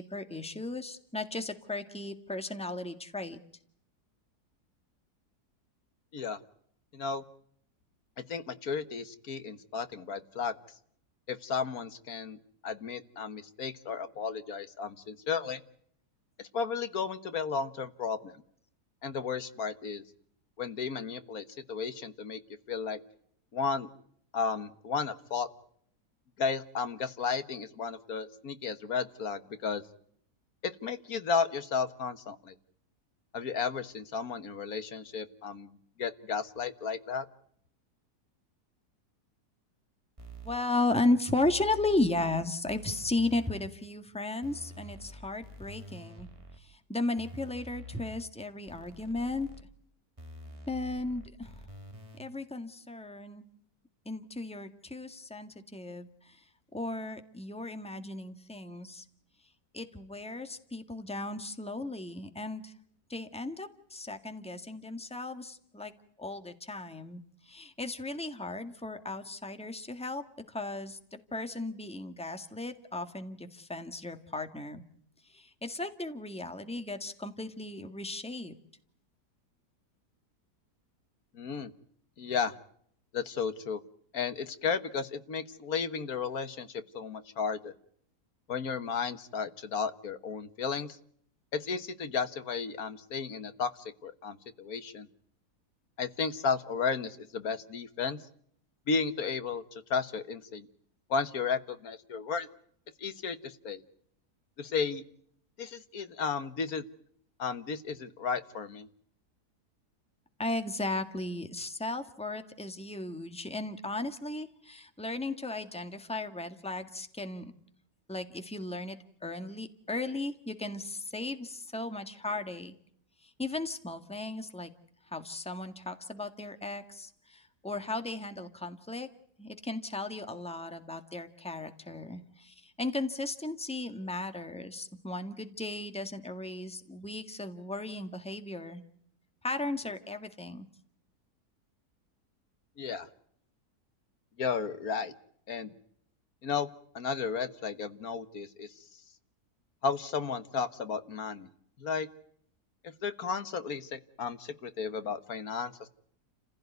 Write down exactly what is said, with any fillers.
deeper issues, not just a quirky personality trait. Yeah, you know, I think maturity is key in spotting red flags. If someone can admit um, mistakes or apologize um, sincerely, it's probably going to be a long-term problem. And the worst part is when they manipulate situation to make you feel like one um one at fault. Guys, um, gaslighting is one of the sneakiest red flag because it makes you doubt yourself constantly. Have you ever seen someone in a relationship um get gaslight like that? Well, unfortunately, yes. I've seen it with a few friends, and it's heartbreaking. The manipulator twists every argument and every concern into you're too sensitive or you're imagining things. It wears people down slowly and they end up second guessing themselves like all the time. It's really hard for outsiders to help because the person being gaslit often defends their partner. It's like their reality gets completely reshaped. Mm, yeah, that's so true. And it's scary because it makes leaving the relationship so much harder. When your mind starts to doubt your own feelings, it's easy to justify um, staying in a toxic um, situation. I think self-awareness is the best defense, being to able to trust your instinct. Once you recognize your worth, it's easier to stay. To say, this is it, um, this is, um, this isn't right for me. I exactly. Self worth is huge. And honestly, learning to identify red flags can, like, if you learn it early, early, you can save so much heartache. Even small things like how someone talks about their ex or how they handle conflict, it can tell you a lot about their character. And consistency matters. One good day doesn't erase weeks of worrying behavior. Patterns are everything. Yeah, you're right. And you know, another red flag I've noticed is how someone talks about money. Like if they're constantly sec- um secretive about finances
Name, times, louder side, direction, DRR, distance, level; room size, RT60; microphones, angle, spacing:
voice 1, 0.0-3.4 40.4-46.3 46.6-49.5 50.7-51.6 52.2-53.4 54.0-56.4 56.7-59.0 59.7-62.7 63.1-65.9 66.2-74.8 75.2-78.5 110.4-117.5 118.1-119.0 119.2-122.7 123.2-124.7 125.1-129.1 129.4-138.8 139.4-140.7, left 2 dB, 5° left, 8 dB, 1.7 m, -35 dB
voice 2, 6.9-7.2 8.3-10.5 11.3-12.4 12.6-15.6 16.5-18.3 19.0-20.0 20.6-22.4 22.7-23.0 23.5-23.9 24.3-25.5 26.4-29.8 30.6-32.5 33.3-35.7 36.0-37.3 81.3-81.7 82.2-82.5 83.1-83.8 84.1-87.7 88.5-91.0 91.5-93.7 94.0-95.1 96.0-98.2 98.9-100.7 101.1-102.5 103.0-103.8 104.6-105.0 105.6-106.8 107.4-108.9 142.8-143.1 144.4-145.1 145.5-145.7 146.4-146.7 146.9-148.7 149.8-151.5 151.8-152.1 152.8-155.9, left 5 dB, 60° left, 11 dB, 1.7 m, -33 dB
sound 1, 40.2-40.6 41.4-42.4 42.7-43.6 44.4-46.6 47.2-48.2 48.7-49.6 50.2-52.2, equal, 20° right, 2.5 m, -47 dB
29.5 x 16.0 x 9.3 m, 0.66 s
omnidirectional pair, 1.7 m